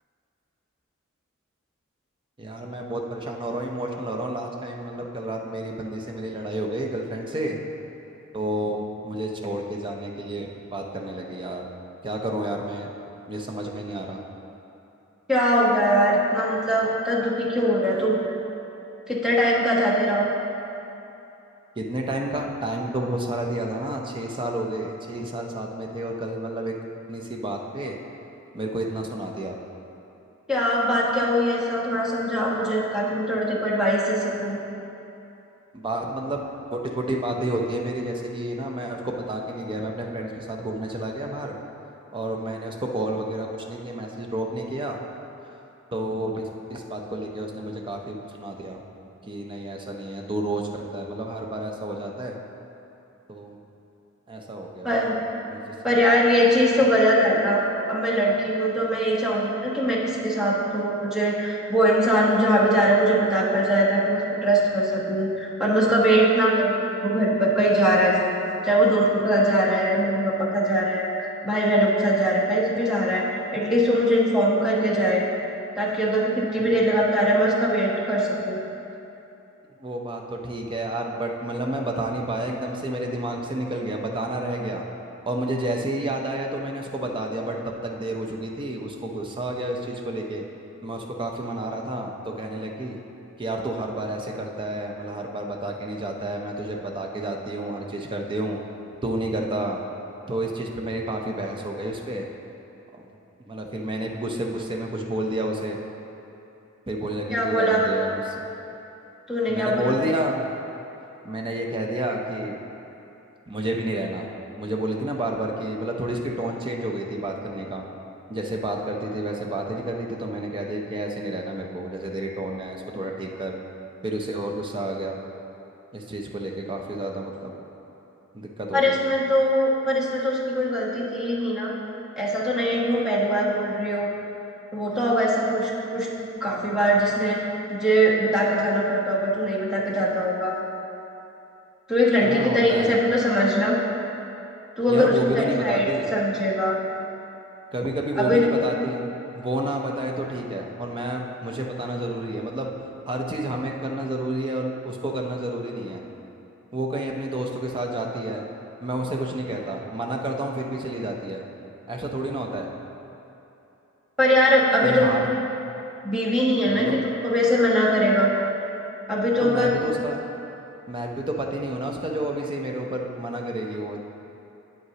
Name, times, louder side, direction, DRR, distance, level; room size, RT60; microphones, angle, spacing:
voice 1, 2.4-7.6 8.3-11.7 12.0-12.9 13.3-14.2 21.8-26.7 27.1-28.0 28.5-29.6 35.7-36.4 36.7-41.6 42.1-45.0 45.9-48.8 49.2-52.4 53.3-53.6 54.3-54.9 55.4-55.7 76.6-76.8 79.8-84.8 85.3-90.4 90.8-93.0 93.4-98.6 99.0-99.8 100.3-102.2 102.9-103.0 103.5-105.8 106.9-108.4 109.5-110.5 111.2-112.6 113.5-114.3 114.6-117.8 118.3-123.6 124.0-125.2 125.9-127.5 128.3-129.0 142.2-143.0 144.9-146.1 147.7-152.7 153.1-156.0 156.7-158.4 158.8-161.4 161.9-162.7 164.8-165.3 166.7-167.0 169.4-170.2 170.9-174.0, right 1 dB, 25° right, 1 dB, 0.6 m, -30 dB
voice 2, 15.3-18.2 19.1-20.3 30.5-34.6 54.8-55.2 55.8-57.6 57.9-68.3 68.6-73.3 73.5-75.2 75.8-78.6 107.3-107.9 109.3-109.9 128.7-131.7 132.2-134.1 134.7-136.1 136.4-140.6 141.9-143.8 144.8-146.8 148.2-148.4 164.2-165.1 166.0-168.3 169.1-169.7, equal, 5° right, -6 dB, 1.1 m, -21 dB
8.7 x 7.9 x 2.8 m, 2.9 s
head